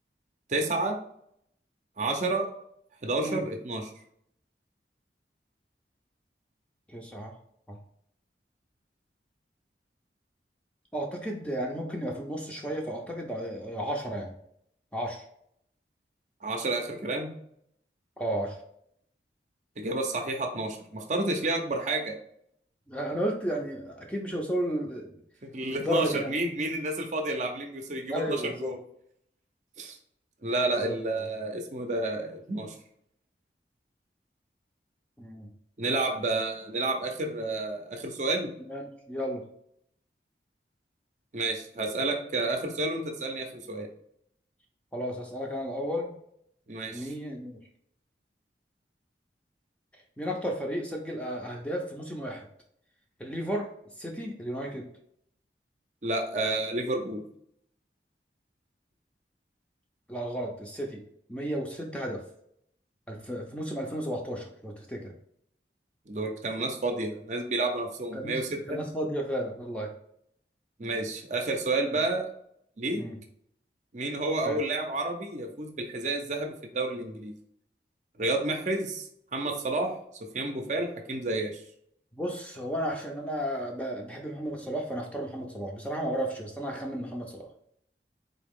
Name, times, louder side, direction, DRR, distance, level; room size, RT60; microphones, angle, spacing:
voice 1, 0.5-1.0 2.0-2.5 3.0-3.9 16.4-17.3 19.8-22.2 25.4-28.8 29.8-30.0 30.4-32.7 35.8-38.5 41.3-43.9 46.7-47.1 56.0-57.2 66.1-68.8 70.8-72.3 72.8-73.0 73.9-77.3 78.2-79.1 79.3-79.9 80.3-81.6, right 2 dB, 40° right, 3 dB, 0.6 m, -30 dB
voice 2, 6.9-7.3 7.7-7.8 10.9-14.4 14.9-15.2 18.2-18.6 22.9-25.2 25.6-26.3 28.1-28.7 30.7-31.3 35.2-35.5 38.7-39.5 44.9-46.1 46.9-47.6 50.2-52.5 53.2-53.7 54.0-54.9 60.1-61.0 61.3-62.2 63.1-65.1 68.1-69.9 71.9-72.0 72.9-73.2 74.4-74.6 82.2-87.5, equal, 5° left, 0 dB, 0.5 m, -33 dB
4.1 x 2.8 x 3.6 m, 0.70 s
head